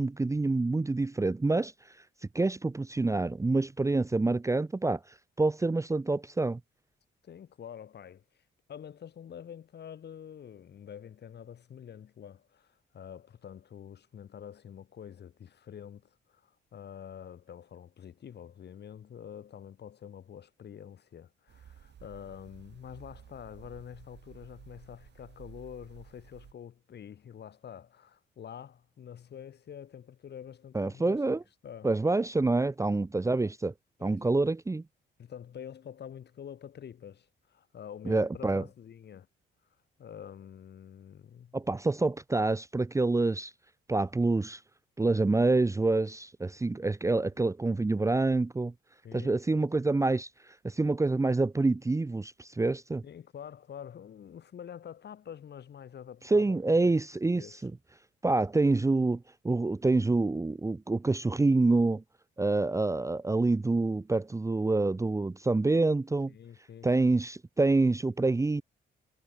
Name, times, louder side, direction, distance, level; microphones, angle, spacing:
voice 1, 0.0-1.7 2.3-5.0 5.4-6.6 30.7-31.4 31.8-33.7 34.0-34.8 38.1-38.6 41.5-43.5 43.9-44.6 45.0-48.7 49.1-50.3 50.6-53.0 56.3-57.7 58.2-62.0 62.4-66.3 66.8-68.6, right 3 dB, 15° right, 0.8 m, -27 dB
voice 2, 7.2-8.2 8.7-31.2 31.6-31.9 32.6-33.0 34.0-34.2 35.2-39.3 40.0-41.6 47.1-47.2 49.0-49.7 53.0-56.9 57.3-57.6 66.3-66.9, left 8 dB, 55° left, 4.3 m, -47 dB
sound 1, 21.5-26.5, right 9 dB, 60° right, 3.0 m, -53 dB
cardioid pair, 90°, 20 cm